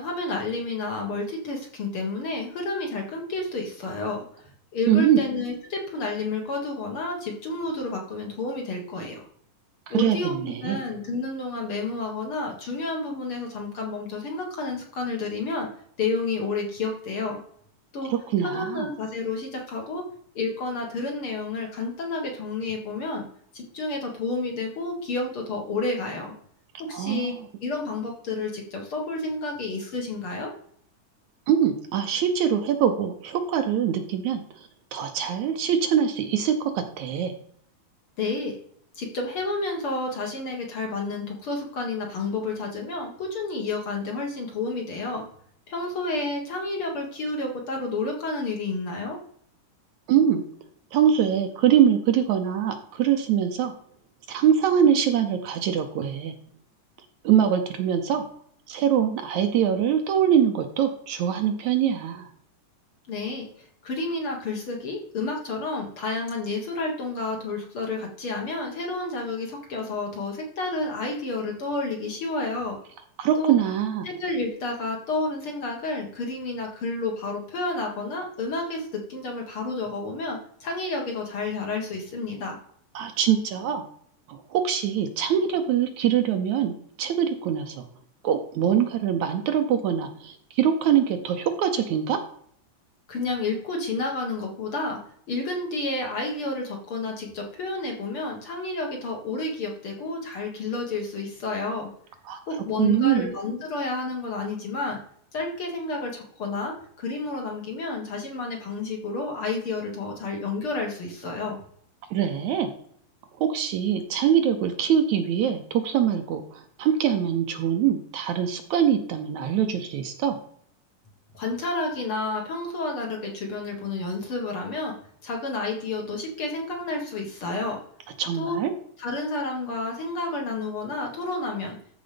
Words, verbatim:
화면 알림이나 멀티태스킹 때문에 흐름이 잘 끊길 수 있어요. 읽을 음, 때는 휴대폰 알림을 꺼두거나 집중 모드로 바꾸면 도움이 될 거예요. 그래야겠네. 오디오북은 듣는 동안 메모하거나 중요한 부분에서 잠깐 멈춰 생각하는 습관을 들이면 내용이 오래 기억돼요. 또 편안한 그렇구나. 자세로 시작하고 읽거나 들은 내용을 간단하게 정리해보면 집중에 더 도움이 되고 기억도 더 오래 가요. 혹시 어. 이런 방법들을 직접 써볼 생각이 있으신가요? 음. 아 실제로 해 보고 효과를 느끼면 더 잘 실천할 수 있을 것 같아. 네, 직접 해보면서 자신에게 잘 맞는 독서 습관이나 방법을 찾으면 꾸준히 이어가는 데 훨씬 도움이 돼요. 평소에 창의력을 키우려고 따로 노력하는 일이 있나요? 음. 평소에 그림을 그리거나 글을 쓰면서 상상하는 시간을 가지려고 해. 음악을 들으면서 새로운 아이디어를 떠올리는 것도 좋아하는 편이야. 네, 그림이나 글쓰기, 음악처럼 다양한 예술 활동과 독서를 같이 하면 새로운 자극이 섞여서 더 색다른 아이디어를 떠올리기 쉬워요. 또 그렇구나. 책을 읽다가 떠오른 생각을 그림이나 글로 바로 표현하거나 음악에서 느낀 점을 바로 적어보면 창의력이 더 잘 자랄 수 있습니다. 아 진짜? 어 혹시 창의력을 기르려면 책을 읽고 나서 꼭 뭔가를 만들어 보거나 기록하는 게 더 효과적인가? 그냥 읽고 지나가는 것보다 읽은 뒤에 아이디어를 적거나 직접 표현해보면 창의력이 더 오래 기억되고 잘 길러질 수 있어요. 꼭 뭔가를 그렇군. 만들어야 하는 건 아니지만 짧게 생각을 적거나 그림으로 남기면 자신만의 방식으로 아이디어를 더 잘 연결할 수 있어요. 그래? 혹시 창의력을 키우기 위해 독서 말고 함께하면 좋은 다른 습관이 있다면 알려줄 수 있어? 관찰하기나 평소와 다르게 주변을 보는 연습을 하면 작은 아이디어도 쉽게 생각날 수 있어요. 아 또 정말? 다른 사람과 생각을 나누거나 토론하면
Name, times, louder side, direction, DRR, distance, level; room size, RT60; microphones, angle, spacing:
voice 1, 0.0-4.4 4.7-9.3 9.9-15.7 16.0-17.4 17.9-18.1 18.4-20.0 20.4-23.2 23.5-26.3 26.8-30.5 38.2-38.6 39.0-45.3 45.7-49.2 63.1-72.8 73.4-73.5 74.0-82.6 93.1-95.0 95.3-101.9 102.5-105.0 105.3-111.6 121.3-125.0 125.2-127.8 128.3-128.6 129.0-131.8, left 3 dB, 45° left, 1 dB, 2.3 m, -30 dB
voice 2, 4.9-5.2 9.9-10.8 18.1-18.9 26.9-27.4 31.5-34.4 34.9-37.3 50.1-50.4 50.9-53.7 54.3-56.3 57.2-58.3 58.7-62.2 73.2-74.1 83.0-83.8 84.3-87.8 88.2-92.2 102.3-102.4 102.8-103.3 112.1-112.7 113.4-120.4 128.2-128.7, right 9 dB, 70° right, 6 dB, 2.0 m, -23 dB
13.5 x 5.2 x 5.1 m, 0.62 s
omnidirectional pair, 3.8 m